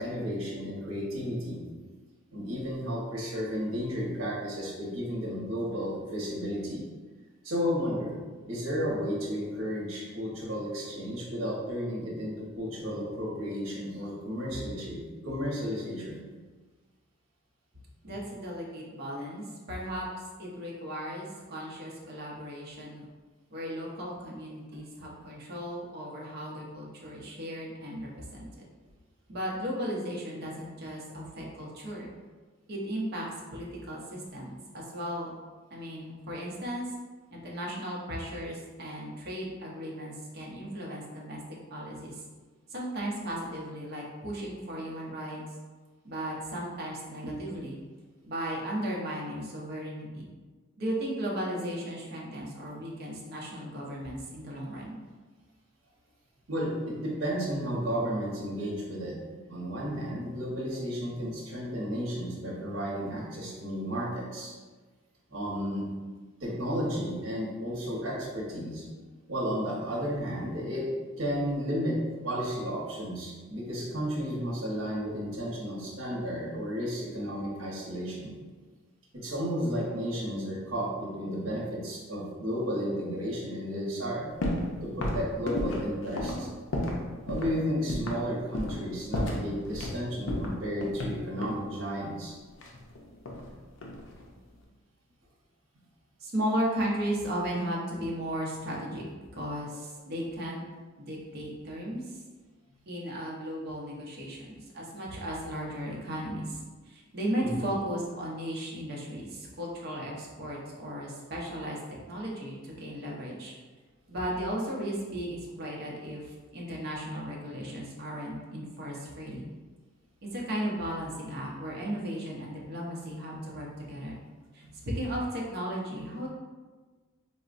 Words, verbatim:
innovation and creativity, and even help preserve endangered practices by giving them global visibility. So I wonder, is there a way to encourage cultural exchange without turning it into cultural appropriation or commercialization? commercialization? That's a delicate balance. Perhaps it requires conscious collaboration where local communities have control over how their culture is shared and represented. But globalization doesn't just affect culture, it impacts political systems as well. I mean, for instance, international pressures and trade agreements can influence domestic policies, sometimes positively, like pushing for human rights, but sometimes negatively, by undermining sovereignty. Do you think globalization strengthens or weakens national governments in the long run? Well, it depends on how governments engage with it. On one hand, globalization can strengthen nations by providing access to new markets, um, technology, and also expertise. While on the other hand, it can limit policy options because countries must align with intentional standard or risk economic isolation. It's almost like nations are caught between the benefits of global integration and the desire to protect local interests. How do you think smaller countries navigate this tension compared to economic giants? Smaller countries often have to be more strategic because they can't dictate terms in a global negotiations as much as larger economies. They might focus on niche industries, cultural exports, or specialized technology to gain leverage. But they also risk being exploited if international regulations aren't enforced fairly. It's a kind of balancing act where innovation and diplomacy have to work together. Speaking of technology, how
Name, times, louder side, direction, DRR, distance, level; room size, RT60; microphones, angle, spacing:
voice 1, 0.0-1.6 2.3-6.8 7.4-8.2 8.5-16.2 47.2-47.3 56.5-59.2 59.5-64.5 65.3-65.8 66.4-68.8 69.3-70.9 71.2-78.3 79.1-84.3 84.8-86.5 87.2-92.3 107.4-107.7 124.6-124.7, equal, 85° right, -4 dB, 0.9 m, -33 dB
voice 2, 18.0-20.0 20.4-23.0 23.5-28.5 29.3-32.1 32.7-35.3 35.7-36.9 37.3-42.2 42.7-45.4 46.0-47.8 48.2-50.3 50.8-54.9 96.2-99.0 99.3-100.6 101.0-102.2 102.9-106.6 106.8-113.5 114.1-119.5 120.2-124.1 124.5-126.3, equal, 50° right, -3 dB, 0.7 m, -35 dB
sound 1, 84.4-84.7 85.0-87.0 87.3-87.5 87.9-88.2 88.5-88.8 89.1-90.0 90.3-91.6 92.6-93.5 93.8-94.2, left 1 dB, 70° left, 0.5 m, -32 dB
4.0 x 2.1 x 2.5 m, 1.3 s
head